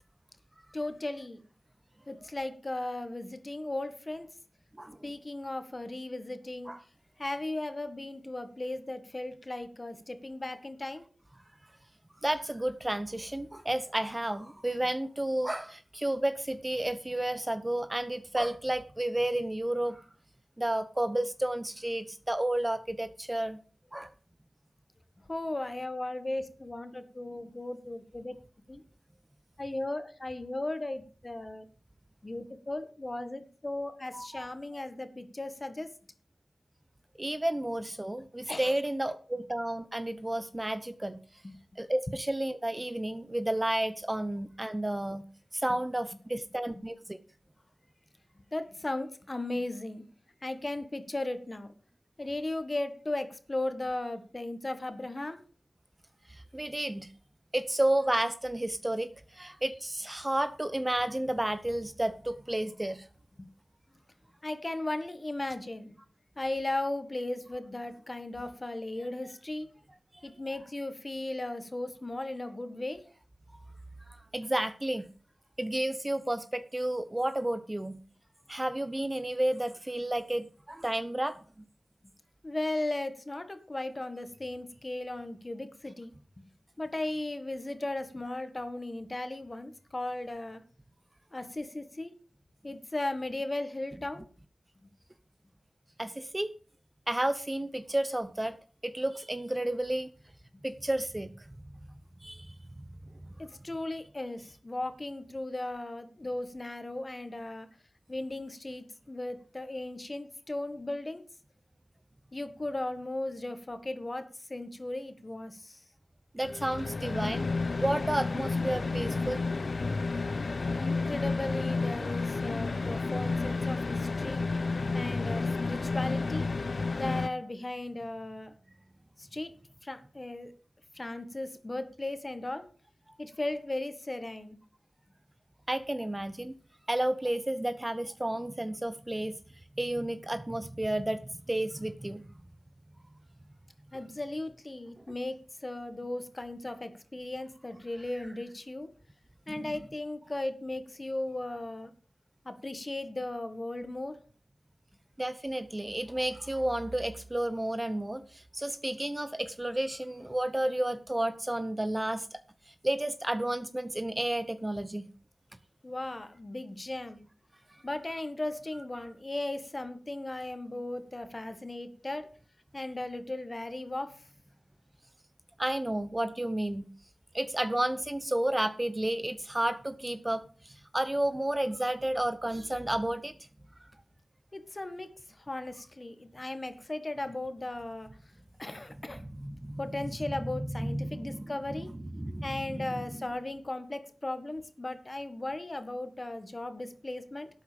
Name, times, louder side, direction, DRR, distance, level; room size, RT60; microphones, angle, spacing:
voice 1, 0.7-1.4 2.1-4.3 5.0-6.7 7.2-11.0 25.3-28.3 28.7-28.8 29.6-31.6 32.2-35.9 38.5-38.8 41.4-41.5 48.5-50.0 50.4-51.7 52.2-55.4 64.4-65.9 66.4-69.7 70.2-73.0 82.4-86.1 86.8-90.6 91.3-92.1 92.6-94.2 103.4-107.7 108.1-111.2 112.3-115.8 120.7-124.4 124.9-126.5 126.9-128.5 129.2-129.5 129.8-130.5 130.9-132.7 133.2-134.6 143.9-148.9 149.5-151.9 152.4-154.2 165.8-167.2 167.8-172.3 172.7-174.2 184.5-185.1 185.4-188.1 188.6-189.2 189.8-191.9 192.4-197.5, left 2 dB, 35° left, 9 dB, 1.7 m, -36 dB
voice 2, 12.2-20.0 20.6-23.6 23.9-24.1 34.1-34.5 37.2-41.2 41.8-45.2 45.5-47.2 56.3-57.1 57.5-63.1 70.1-70.2 74.1-75.1 75.6-78.0 78.5-81.4 96.0-96.5 97.1-98.6 98.8-100.1 100.6-101.5 102.2-102.5 116.3-117.5 117.8-119.4 135.7-136.6 136.9-139.4 139.8-142.2 149.6-149.7 155.2-162.3 162.7-165.1 175.6-176.9 177.3-183.3 189.3-189.8 190.4-191.5 192.1-193.3, right 1 dB, 20° right, 11 dB, 0.9 m, -31 dB
sound 1, 116.4-127.3, left 3 dB, 65° left, 0.9 m, -31 dB
12.5 x 8.5 x 5.1 m, 0.40 s
wide cardioid pair, 65°, 0 cm